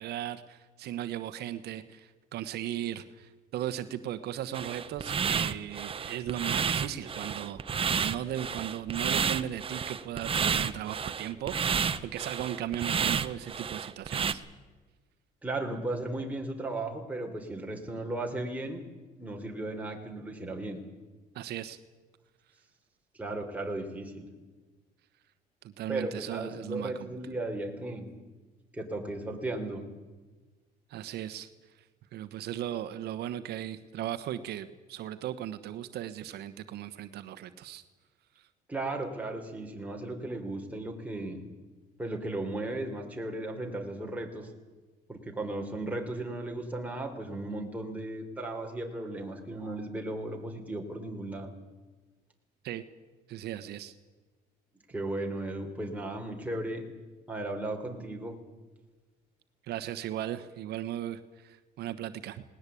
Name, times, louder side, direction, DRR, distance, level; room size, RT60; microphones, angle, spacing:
voice 1, 0.0-7.6 8.0-14.4 21.3-21.8 25.6-27.1 30.9-31.5 32.1-37.8 52.6-52.8 53.3-53.9 59.6-62.4, right 11 dB, 75° right, 11 dB, 1.2 m, -37 dB
sound 1, 4.5-14.3, right 6 dB, 35° right, 1.0 m, -31 dB
voice 2, 15.4-18.9 19.2-20.8 23.2-24.3 25.9-28.1 28.7-29.8 38.7-41.4 42.0-44.5 45.1-51.5 54.9-56.9 57.3-58.4, right 2 dB, 10° right, 1 dB, 4.0 m, -35 dB
19.5 x 19.0 x 8.5 m, 1.3 s
cardioid pair, 110°, 17 cm